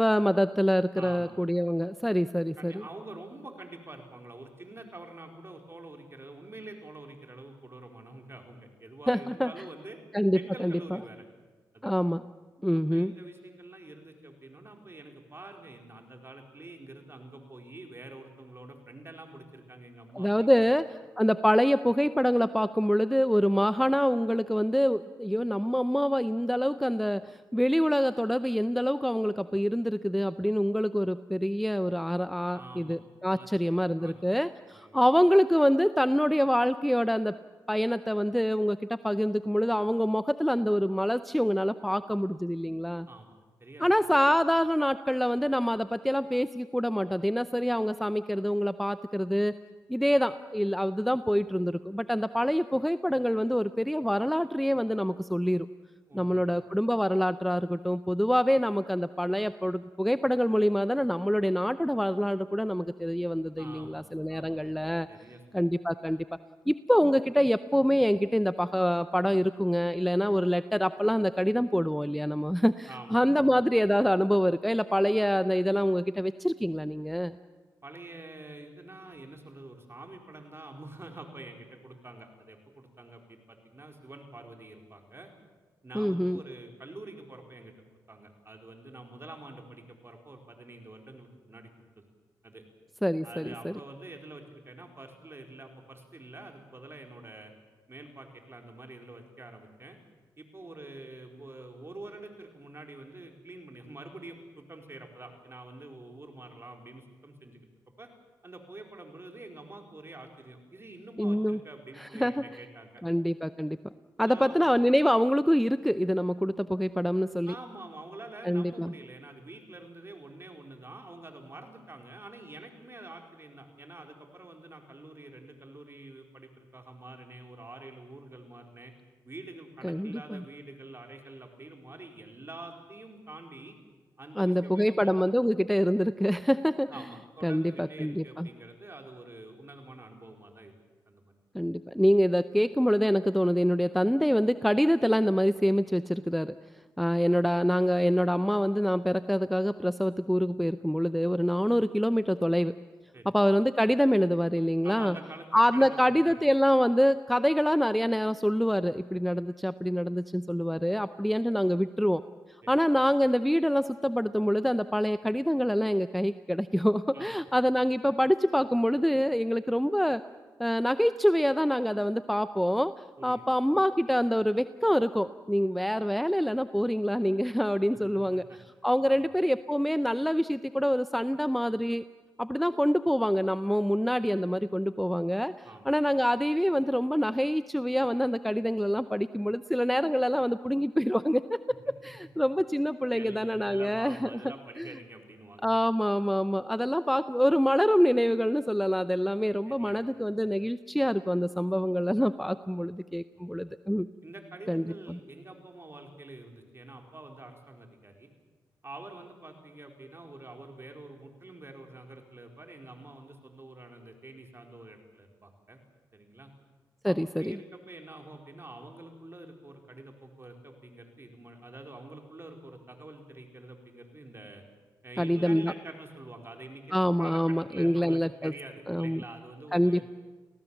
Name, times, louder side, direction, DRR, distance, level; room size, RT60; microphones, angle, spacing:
voice 1, 0.0-2.8 9.1-9.5 10.1-10.7 11.8-12.2 12.6-13.1 20.1-20.8 21.2-37.4 37.7-43.1 43.8-49.5 49.9-55.7 56.1-65.1 65.5-66.3 66.7-77.4 85.9-86.4 93.0-93.7 111.2-111.6 112.0-112.4 113.0-113.8 114.2-117.5 118.4-118.9 129.8-130.4 134.4-136.9 137.4-138.5 141.5-146.5 147.0-152.7 153.3-155.2 155.5-162.2 162.7-170.2 170.6-172.9 173.2-178.4 178.8-182.0 182.4-185.5 185.8-191.6 192.0-194.4 194.8-194.9 195.6-204.1 204.7-205.2 217.0-217.6 225.2-225.7 226.9-228.5 228.9-229.2 229.7-230.0, equal, ahead, 12 dB, 0.6 m, -26 dB
voice 2, 0.9-1.3 2.6-10.0 10.3-11.3 11.7-11.9 12.9-20.7 32.5-33.0 33.3-34.2 34.7-35.0 43.1-44.2 56.1-56.5 63.6-64.0 64.3-64.6 65.1-65.6 72.9-73.5 77.8-85.3 85.8-91.7 92.0-92.1 92.4-92.6 93.2-97.5 97.9-100.0 100.4-107.7 108.0-108.1 108.4-113.0 114.2-114.7 117.5-128.9 129.2-133.8 134.2-135.1 136.9-140.8 141.1-141.3 153.1-153.3 153.9-154.0 154.8-156.4 162.6-162.7 167.1-167.3 173.2-173.4 177.9-178.6 179.1-179.3 185.6-185.9 191.9-192.0 193.1-195.8 199.7-200.0 202.7-202.9 203.3-203.6 204.2-208.3 208.8-215.8 216.1-216.5 217.0-224.6 225.0-230.0, right 2 dB, 30° right, 3 dB, 4.5 m, -47 dB
29.5 x 18.5 x 7.2 m, 1.3 s
cardioid pair, 60°, 8 cm